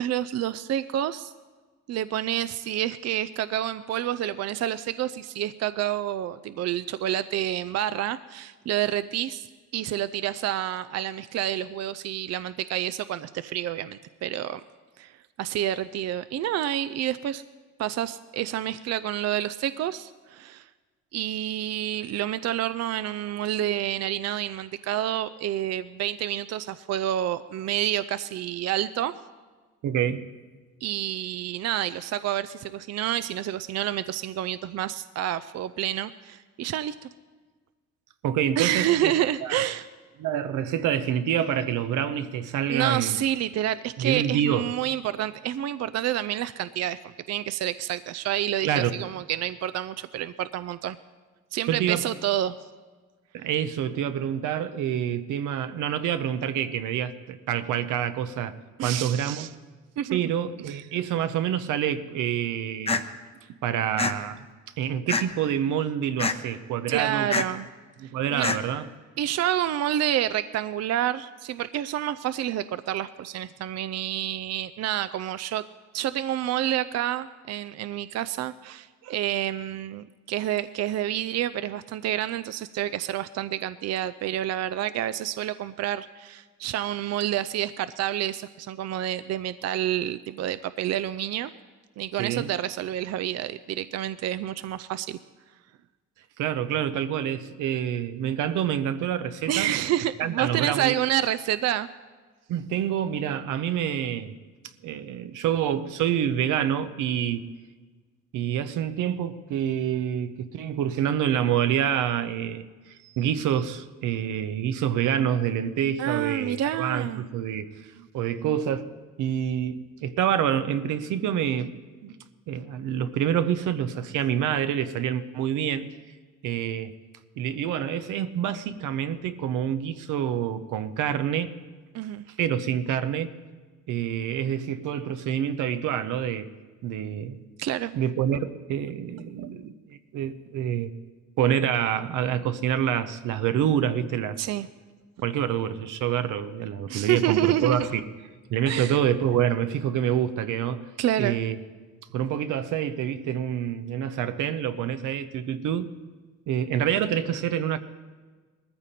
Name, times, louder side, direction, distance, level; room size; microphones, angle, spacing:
voice 1, 0.0-1.3 1.9-9.5 9.7-14.6 15.0-15.1 15.4-17.4 17.8-20.7 21.1-29.1 30.8-37.1 38.6-39.9 42.7-51.0 51.5-52.6 58.8-59.5 60.0-60.2 60.7-60.8 66.9-67.7 68.3-68.5 69.2-75.6 75.9-91.5 92.0-95.2 99.5-101.9 113.0-113.2 116.0-117.2 131.9-132.2 137.6-137.9 139.4-139.5 144.4-144.7 146.9-147.9 148.7-149.0 151.0-151.4, right 12 dB, 60° right, 0.5 m, -28 dB
voice 2, 29.8-30.3 38.2-39.6 40.2-43.2 44.0-44.7 48.6-49.0 51.7-52.0 53.3-58.6 58.8-59.5 60.1-63.0 63.6-64.5 64.8-67.3 68.0-68.9 92.2-92.5 96.4-99.7 100.2-100.9 102.5-104.3 104.8-107.5 108.3-112.7 113.2-117.7 118.0-118.9 119.2-121.7 122.0-122.2 122.5-125.9 126.4-126.9 127.4-131.5 132.4-133.3 133.9-136.5 136.8-137.4 137.9-140.9 141.4-144.4 145.2-148.0 148.5-150.9 151.2-151.6 152.1-155.9 156.5-157.8, right 9 dB, 85° right, 0.8 m, -27 dB
sound 1, 62.9-63.0 64.0-64.1 65.1-65.4 66.2-66.3 67.3-67.5 68.4-68.6, left 3 dB, 20° left, 0.8 m, -25 dB
19.5 x 14.0 x 4.2 m
cardioid pair, 90°, 30 cm